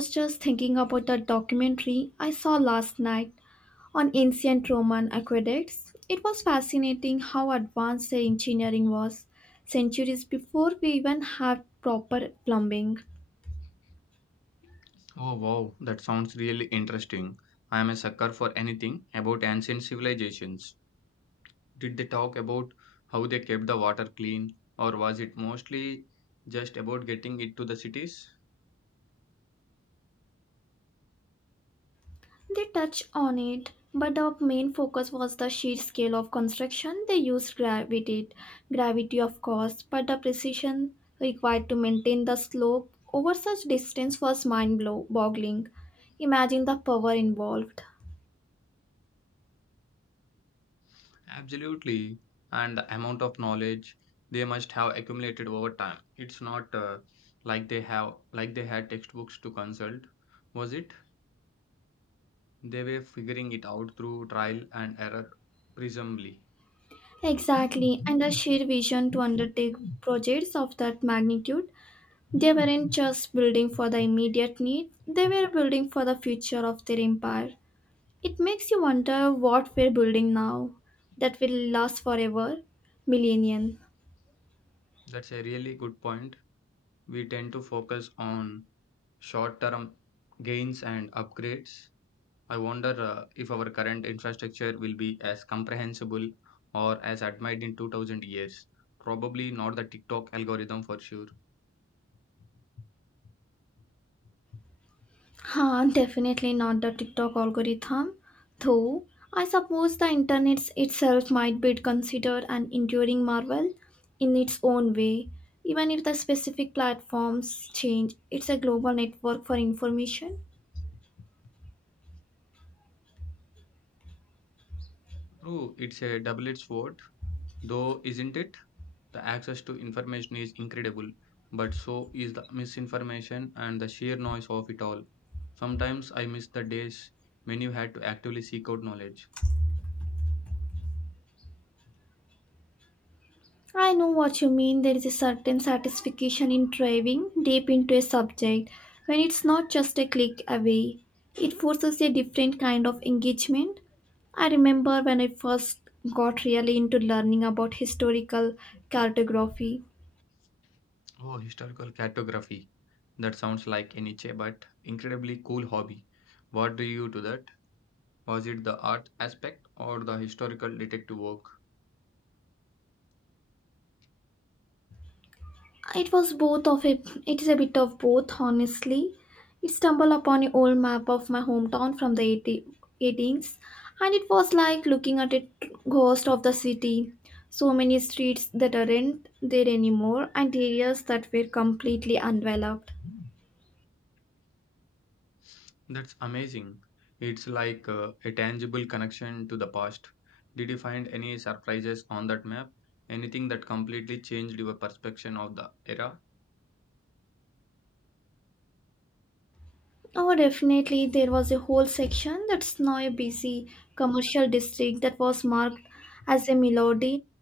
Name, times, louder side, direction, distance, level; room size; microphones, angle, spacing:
voice 1, 0.0-3.3 3.9-5.6 6.1-9.1 9.7-13.0 32.5-33.6 33.9-40.9 41.2-42.8 43.1-45.7 46.2-47.7 67.2-69.8 70.1-71.7 72.3-77.5 78.2-80.7 81.2-82.6 83.1-83.7 105.4-108.1 108.6-109.0 109.3-113.7 114.2-115.3 115.6-120.4 143.7-151.0 151.4-153.7 154.4-155.7 156.0-159.8 175.8-179.1 179.6-182.6 183.0-185.5 185.9-187.1 187.5-192.8 210.1-217.2, left 1 dB, 5° left, 0.3 m, -25 dB
voice 2, 15.2-17.4 17.7-20.7 21.8-26.0 26.5-28.3 51.3-52.2 52.5-53.9 54.3-57.0 57.4-60.1 60.5-61.0 62.6-65.3 65.8-66.4 67.6-68.4 69.1-69.2 69.7-69.9 72.3-72.6 85.1-86.3 87.1-88.6 89.2-89.9 90.4-91.9 92.5-96.3 96.7-98.6 99.0-101.3 125.4-127.1 127.6-128.6 129.1-131.1 131.5-135.0 135.6-137.1 137.5-139.3 161.2-162.6 163.2-164.6 164.8-166.0 166.5-167.4 168.3-171.6 193.0-193.3 195.5-196.8 197.2-200.0 200.5-202.7 203.1-206.2, left 7 dB, 85° left, 0.4 m, -33 dB
2.7 x 2.7 x 2.7 m
head